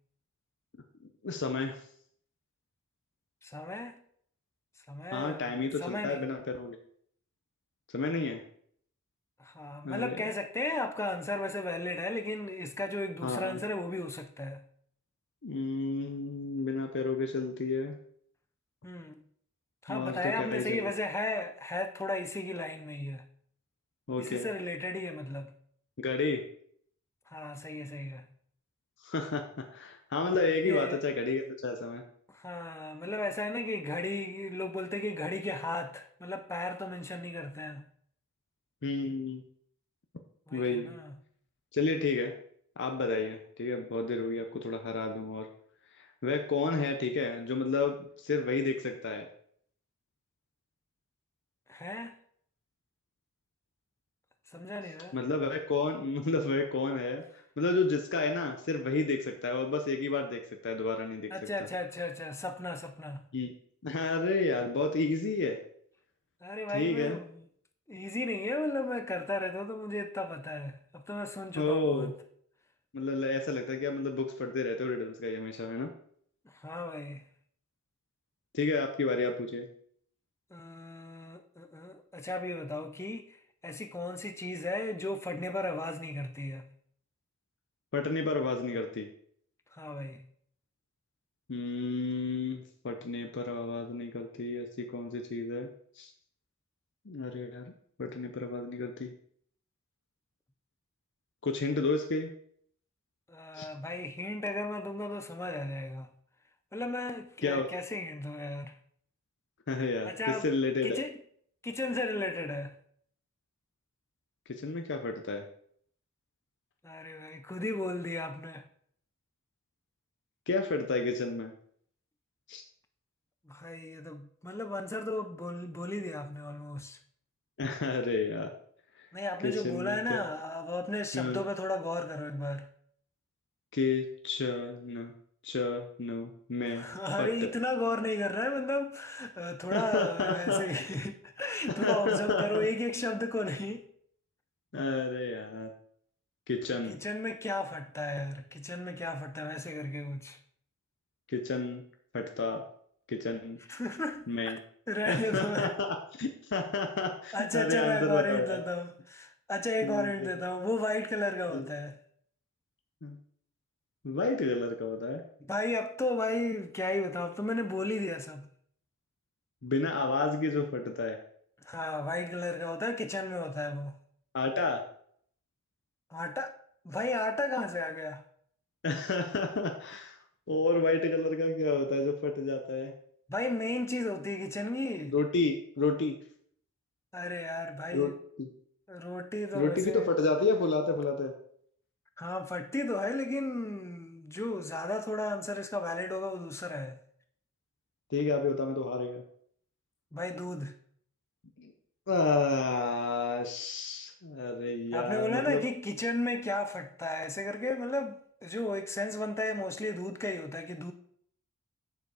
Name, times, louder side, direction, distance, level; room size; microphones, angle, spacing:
voice 1, 1.2-1.8 5.1-6.8 7.9-8.4 9.8-10.2 13.2-13.6 15.4-18.0 19.9-20.9 24.1-24.5 26.0-26.4 29.0-32.0 38.8-39.4 40.5-40.9 41.7-42.4 42.8-45.5 46.0-49.3 55.1-57.2 57.6-61.3 63.3-63.5 63.8-65.6 66.7-67.2 71.6-72.1 72.9-75.9 78.5-79.7 87.9-89.1 91.5-95.7 96.0-96.1 97.1-97.7 98.0-99.1 101.4-102.3 103.5-103.7 107.4-107.7 109.7-111.0 114.5-115.5 120.5-121.5 122.5-122.6 127.6-128.5 129.4-130.2 131.1-131.4 133.7-135.1 135.4-136.9 137.2-137.5 139.7-140.6 141.8-142.4 144.7-145.7 146.5-147.0 151.3-151.8 152.1-152.7 153.1-153.6 154.3-154.6 155.1-158.6 159.8-160.3 161.5-161.6 163.0-163.2 164.0-165.2 169.6-171.2 174.3-174.9 178.8-180.2 180.5-182.9 185.1-186.1 187.9-188.1 188.4-188.5 189.5-191.3 198.1-199.2 201.6-201.7 202.1-205.6, left 3 dB, 55° left, 0.7 m, -31 dB
voice 2, 3.4-4.0 4.9-6.3 9.4-14.6 18.8-19.2 19.8-23.2 24.2-25.5 27.3-28.3 30.6-31.0 32.3-37.8 40.5-41.2 51.7-52.1 54.5-55.2 61.3-63.3 66.4-67.4 67.9-72.1 76.5-77.2 80.5-86.7 89.7-90.2 103.3-106.1 106.7-108.8 110.1-110.5 110.8-111.1 111.6-112.7 116.8-118.7 123.5-127.0 129.1-132.7 136.7-143.8 146.9-150.4 153.7-154.5 154.9-155.7 157.3-162.0 165.4-168.5 171.6-174.0 176.1-176.5 176.8-178.2 183.3-185.1 187.1-188.1 188.9-190.1 192.2-197.0 200.1-200.8 204.9-210.9, left 2 dB, 10° left, 0.6 m, -35 dB
7.0 x 6.8 x 4.8 m
head